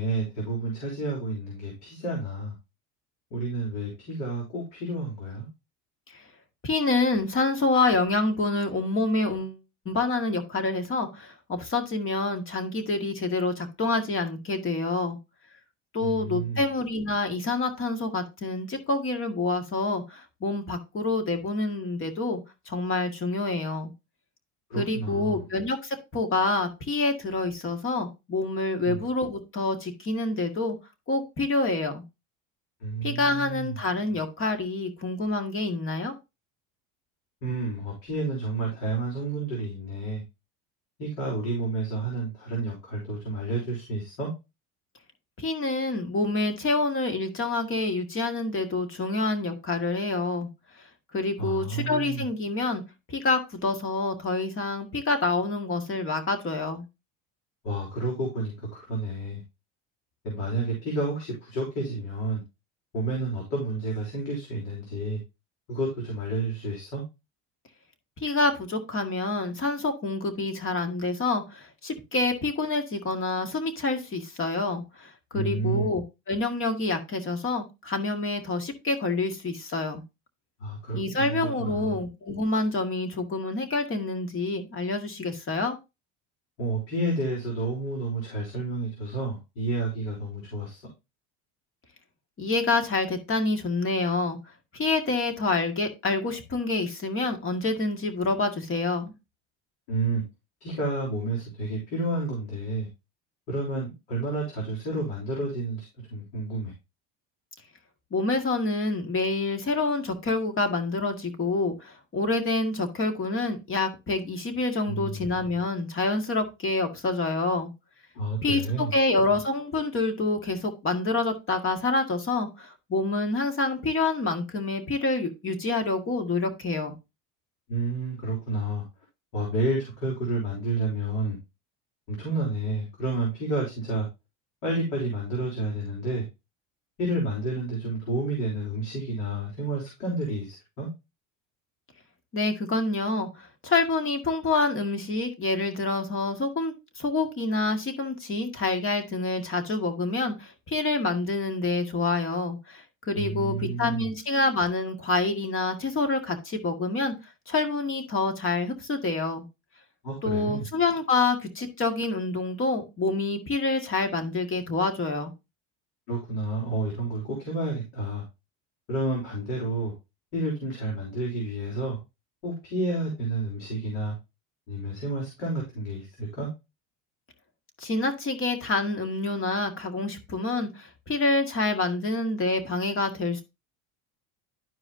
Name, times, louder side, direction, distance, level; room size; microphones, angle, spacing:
voice 1, 0.0-2.5 3.3-5.5 16.0-16.7 24.7-25.5 28.8-29.1 32.8-33.8 37.4-40.2 41.0-44.3 51.4-52.2 57.6-59.4 60.2-62.4 62.9-65.2 65.7-67.0 75.3-75.9 80.6-82.0 86.6-90.8 99.9-100.2 100.6-102.9 103.5-106.7 114.8-115.3 118.2-118.9 127.7-128.8 129.3-131.4 132.1-134.1 134.6-136.2 137.0-140.9 153.1-154.0 160.0-160.7 166.1-168.2 168.9-169.9 170.3-172.0 172.4-174.1 174.7-176.5, right 2 dB, 80° left, 3.6 m, -30 dB
voice 2, 6.6-15.2 15.9-22.4 22.7-23.9 24.8-30.8 31.1-32.0 33.0-36.1 45.4-50.5 51.1-52.8 53.1-56.8 68.2-80.0 80.9-85.8 92.4-94.4 94.7-99.1 108.1-117.7 118.4-126.9 142.3-157.1 157.5-159.4 160.2-165.3 177.8-183.4, left 3 dB, 35° left, 2.0 m, -27 dB
12.0 x 4.9 x 2.7 m
supercardioid pair, 105°, 36 cm